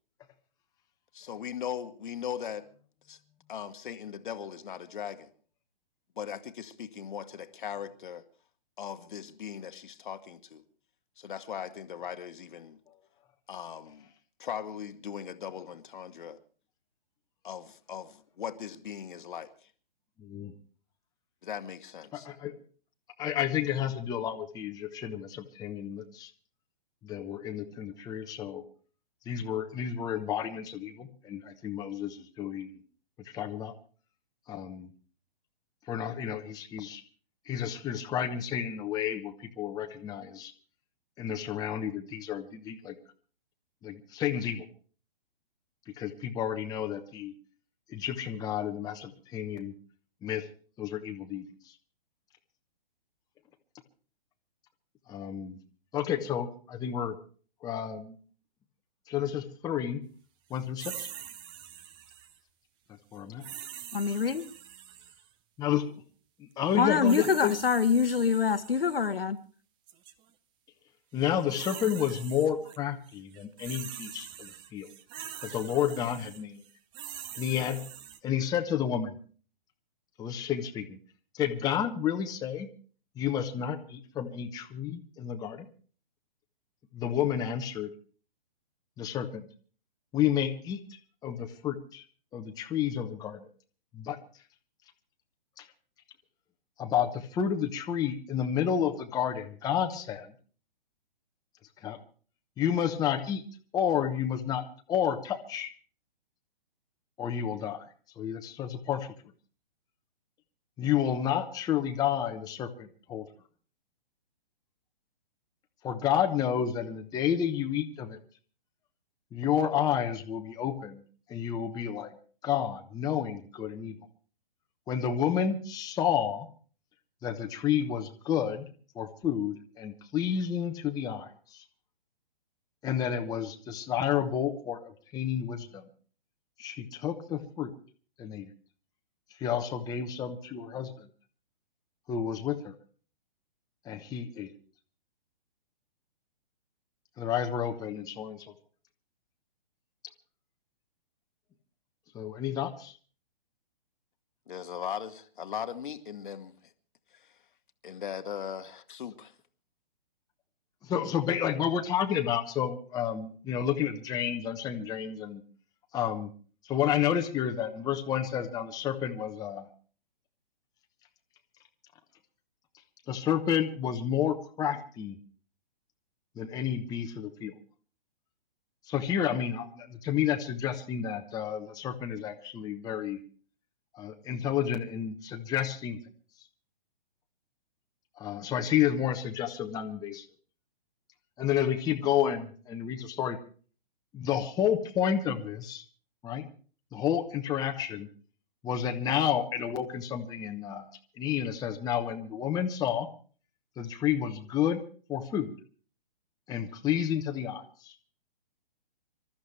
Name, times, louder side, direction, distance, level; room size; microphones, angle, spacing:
voice 1, 1.1-2.7 3.1-3.2 3.5-5.3 6.2-8.2 8.8-10.6 11.2-12.8 13.5-14.1 14.4-16.4 17.4-19.5 21.4-22.3 154.5-156.7 157.1-157.3 157.8-159.3, left 9 dB, 55° left, 1.4 m, -39 dB
voice 2, 20.2-20.5 22.1-22.5 23.2-26.3 27.0-28.6 29.3-32.7 33.3-33.7 34.5-34.9 35.9-37.0 37.5-40.5 41.2-42.9 43.8-44.7 46.0-47.3 47.9-49.7 50.2-50.5 50.8-51.4 55.1-55.6 55.9-57.2 57.6-58.2 59.1-60.0 60.5-61.1 63.1-63.4 65.6-65.9 66.4-67.5 71.1-74.9 75.4-76.6 77.4-77.8 78.2-79.1 80.2-81.0 81.3-82.7 83.2-85.7 86.9-87.9 89.0-89.5 90.1-90.8 91.2-92.0 92.3-93.4 93.9-94.2 95.6-95.7 96.8-100.3 101.8-102.0 102.6-103.4 103.7-104.6 104.9-105.7 107.2-107.8 108.2-109.1 110.8-113.3 115.8-118.2 119.3-121.0 121.3-122.1 122.4-124.0 124.9-126.5 127.2-128.7 128.9-131.6 132.8-135.8 136.6-137.7 138.2-138.5 139.4-141.1 142.1-142.7 143.9-144.5 147.2-148.5 152.1-152.9 160.8-165.4 165.9-166.3 166.7-169.7 173.1-175.2 176.4-177.5 178.9-183.2 183.9-186.0 188.2-190.3 191.4-193.4 194.1-195.8 196.2-196.5 196.9-198.1 198.6-200.8 201.2-203.1 203.8-204.8 205.1-205.5 206.5-207.9, left 9 dB, 15° left, 1.0 m, -30 dB
sound 1, 60.8-62.4 63.4-65.3 66.7-69.2 69.9-70.1 71.2-72.8 73.1-78.2, right 10 dB, 15° right, 0.6 m, -44 dB
voice 3, 63.9-64.4 66.8-69.4, left 6 dB, 75° left, 1.3 m, -25 dB
26.0 x 13.0 x 3.3 m
figure-of-eight pair, 130°, 29 cm